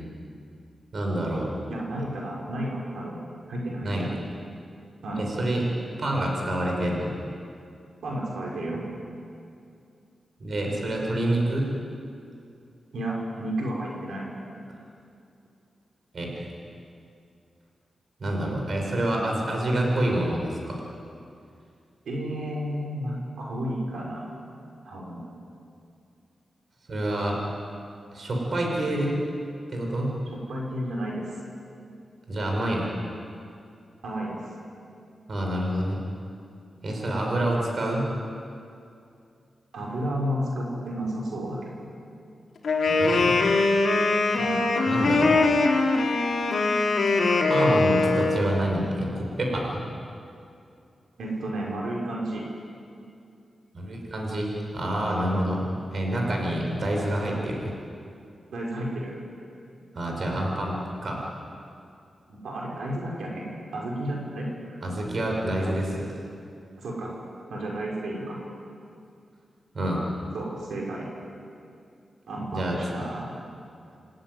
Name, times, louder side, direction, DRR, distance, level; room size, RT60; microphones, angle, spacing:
voice 1, 0.9-1.5 3.8-4.1 5.2-5.7 6.0-7.1 10.4-11.7 16.1-16.5 18.2-20.8 26.9-27.4 28.1-29.2 29.7-30.2 32.3-32.9 35.3-36.0 36.8-38.1 42.9-43.4 44.9-45.3 47.5-49.8 53.7-55.6 55.9-57.7 59.9-61.2 64.8-66.1 69.7-70.0 72.5-72.8, right 1 dB, 50° right, 0 dB, 5.6 m, -27 dB
voice 2, 1.7-3.2 3.5-4.1 5.0-5.2 8.0-8.8 12.9-14.3 22.1-24.4 24.8-25.2 30.3-31.2 34.0-34.4 39.7-41.8 44.4-44.6 51.2-52.5 58.5-59.1 62.3-63.4 63.7-64.8 66.8-67.2 67.5-68.4 70.3-71.1 72.3-73.4, right 1 dB, 85° right, -3 dB, 5.4 m, -32 dB
Wind instrument woodwind instrument, 42.6-48.5, left 3 dB, 65° left, 3.0 m, -22 dB
28.0 x 16.0 x 9.6 m, 2.5 s
wide cardioid pair, 110°, 0 cm